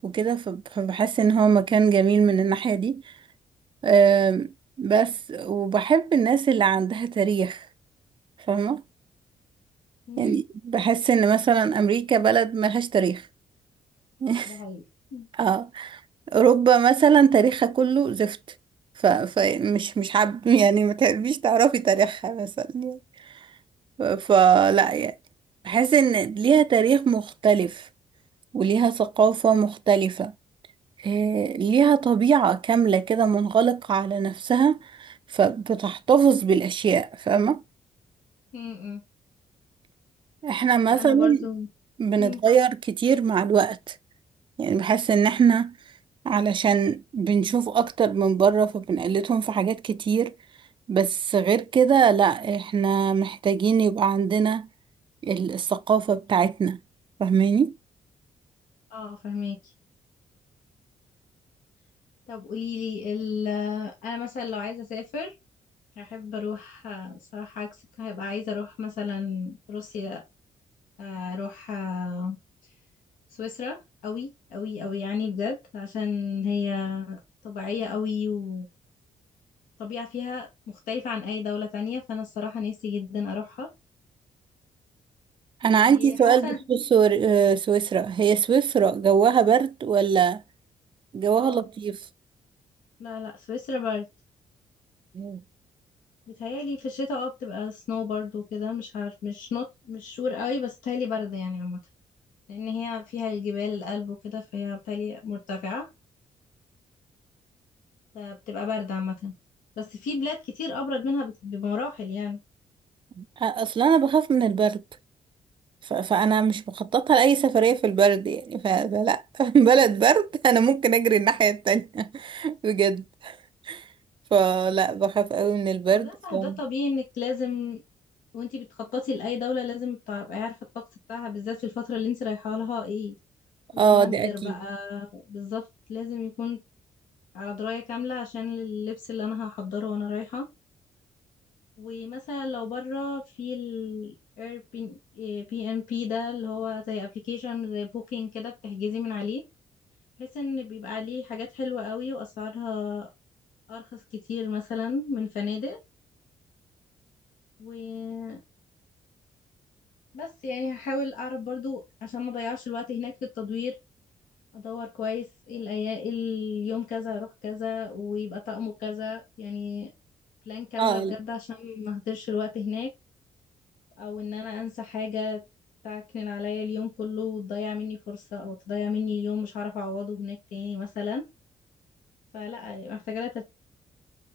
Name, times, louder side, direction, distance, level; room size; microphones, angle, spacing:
voice 1, 0.0-3.0 3.8-4.5 4.8-7.7 8.5-8.8 10.2-13.3 14.2-14.6 15.3-16.0 16.3-18.4 19.0-23.0 24.0-25.1 25.6-27.9 28.5-30.3 31.0-37.6 40.4-41.4 42.0-43.9 44.6-45.7 46.3-50.3 50.9-54.7 55.2-56.8 57.2-57.7 85.6-90.4 91.1-92.0 95.1-95.4 113.2-114.8 115.9-123.4 123.7-123.8 124.3-126.6 133.8-134.6 170.8-171.1, right 7 dB, 35° right, 0.4 m, -21 dB
voice 2, 10.1-10.4 14.4-14.8 15.1-15.3 38.5-39.0 40.8-41.7 42.2-42.4 58.9-59.7 62.3-65.3 66.0-70.2 71.0-72.4 73.3-77.2 77.4-78.7 79.8-83.7 85.7-86.6 91.4-91.7 93.0-94.0 96.3-101.8 102.5-105.9 108.1-109.3 109.8-112.4 125.9-127.8 128.3-130.8 131.1-133.1 133.7-136.6 137.3-140.5 141.8-149.4 150.2-153.1 153.7-155.8 157.6-158.4 160.1-163.8 164.5-169.9 170.5-172.9 174.0-175.4 175.8-181.2 182.3-183.4, left 5 dB, 85° left, 1.0 m, -32 dB
4.8 x 2.7 x 3.8 m
supercardioid pair, 60°, 14 cm